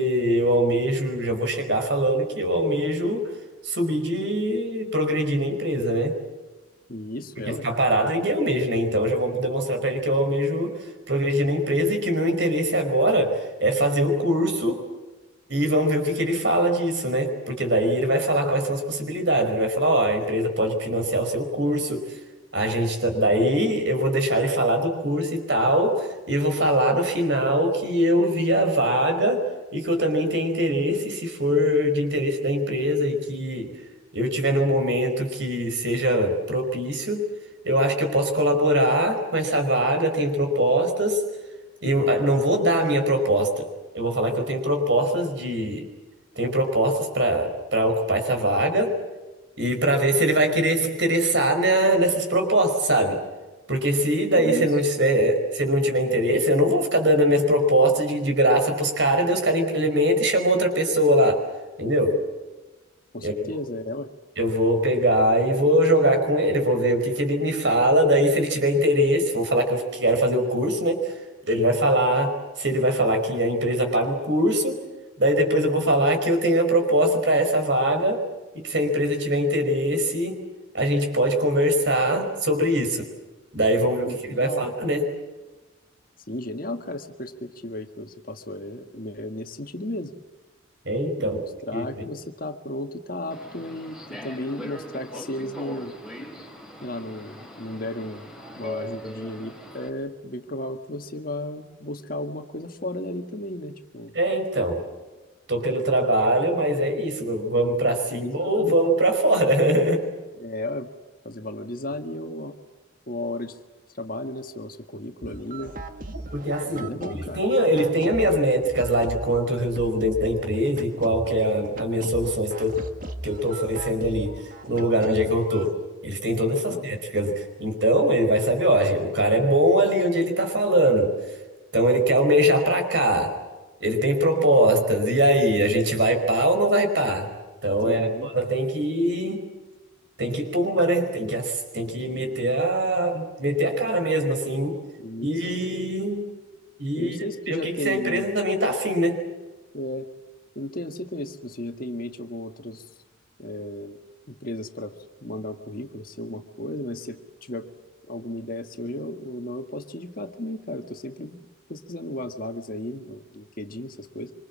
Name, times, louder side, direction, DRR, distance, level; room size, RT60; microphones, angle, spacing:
voice 1, 0.0-3.3 3.6-6.2 7.5-14.8 15.5-22.2 22.5-29.4 29.7-33.8 34.1-37.3 37.6-41.2 41.8-43.7 43.9-45.9 46.4-48.9 49.6-53.2 53.7-61.4 61.8-62.2 63.2-63.3 64.4-71.2 71.5-74.8 75.2-78.2 78.5-80.4 80.7-83.1 83.5-85.1 90.9-91.4 91.7-92.1 104.1-104.8 105.5-110.0 116.3-122.8 123.2-124.3 124.7-131.2 131.7-133.3 133.8-137.3 137.6-139.4 140.2-144.8 145.2-146.3 146.8-147.2 147.5-149.2, right 1 dB, 60° right, 5 dB, 5.1 m, -22 dB
voice 2, 6.9-7.7 50.3-50.4 54.4-54.7 63.1-64.1 84.1-84.7 86.3-90.1 91.2-95.9 96.8-98.3 98.6-104.1 108.1-108.8 110.4-110.9 111.2-112.6 113.1-113.6 113.9-115.7 116.8-117.4 126.5-126.8 137.8-138.3 145.0-145.3 147.0-148.3 149.7-150.1 150.5-152.8 153.4-154.0 154.3-154.9 155.2-157.7 158.1-161.4 161.7-164.3, left 1 dB, 45° left, 7 dB, 1.6 m, -34 dB
Subway metro underground, 93.3-99.9, left 1 dB, ahead, 4.4 m, -40 dB
sound 1, 115.2-125.7, right 1 dB, 45° right, 1.7 m, -38 dB
26.0 x 26.0 x 7.5 m, 1.2 s
head